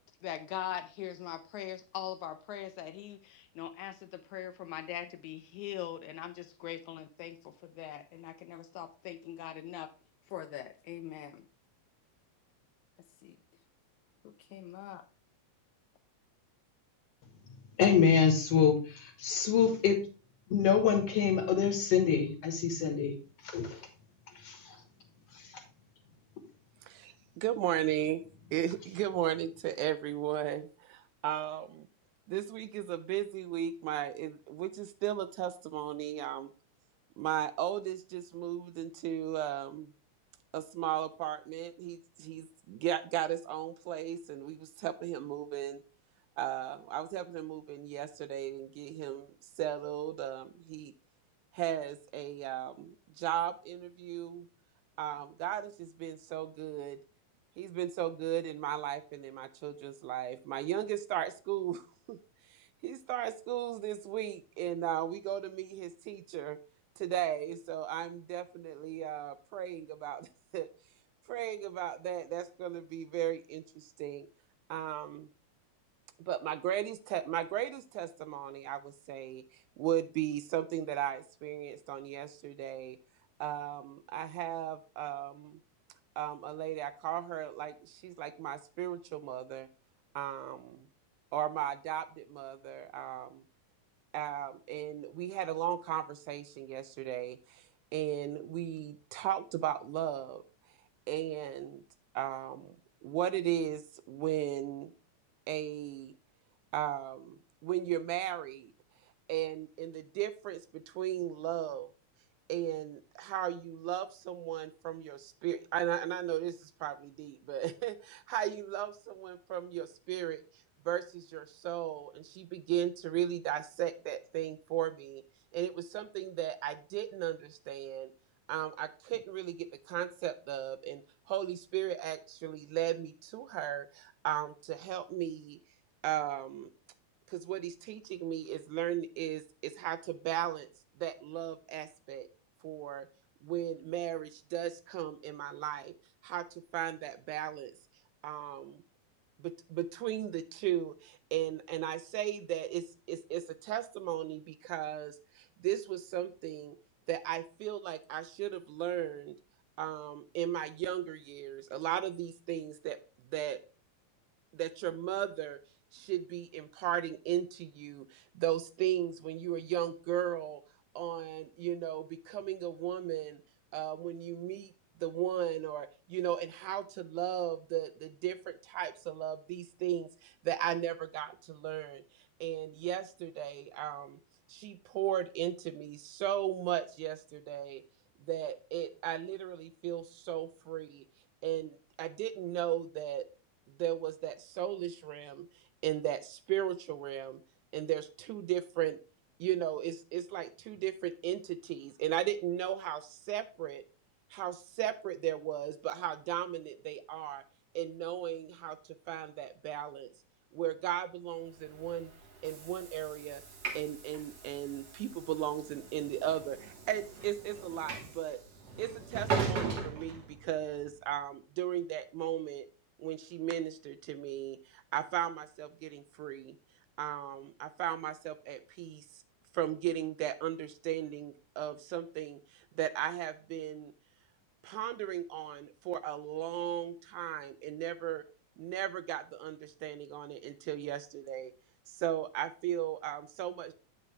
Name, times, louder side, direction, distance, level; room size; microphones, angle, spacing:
voice 1, 0.2-9.9 10.3-11.4 13.2-13.4 14.5-15.0, left 12 dB, 80° left, 1.9 m, -42 dB
voice 2, 17.8-20.0 20.5-23.1 23.4-23.8 24.4-24.8 25.3-25.6, left 7 dB, 60° left, 1.9 m, -26 dB
voice 3, 26.8-28.2 28.5-31.9 32.3-36.5 37.2-39.9 40.5-45.8 46.4-50.9 51.5-54.5 55.0-57.0 57.6-62.2 62.5-66.6 67.0-70.3 70.5-70.7 71.3-74.3 74.7-75.3 76.2-79.4 79.8-83.0 83.4-85.6 86.2-89.7 90.2-90.9 91.3-93.4 94.1-97.7 97.9-100.4 101.1-101.8 102.2-102.8 103.0-104.9 105.5-106.1 106.7-108.7 109.3-111.9 112.5-120.4 120.9-125.2 125.5-128.1 128.5-131.0 131.3-135.6 136.0-136.7 137.3-140.7 141.0-142.3 142.6-143.1 143.4-145.9 146.2-147.7 148.2-148.8 149.4-156.8 157.1-159.4 159.8-163.0 163.3-163.6 164.5-165.6 165.9-170.6 171.0-173.4 173.7-174.7 175.0-182.0 182.4-184.2 184.5-187.8 188.3-191.0 191.4-193.2 193.8-197.4 197.7-199.0 199.4-203.8 204.3-207.4 207.8-210.1 210.5-212.1 212.4-213.4 213.8-218.4 218.8-222.7 223.0-226.6 227.0-229.1 229.5-233.9 234.6-238.2 238.6-241.5 241.9-243.7, right 12 dB, 80° right, 1.8 m, -36 dB
Train / Sliding door, 211.6-220.9, right 5 dB, 60° right, 2.3 m, -40 dB
8.3 x 6.6 x 3.2 m
omnidirectional pair, 3.6 m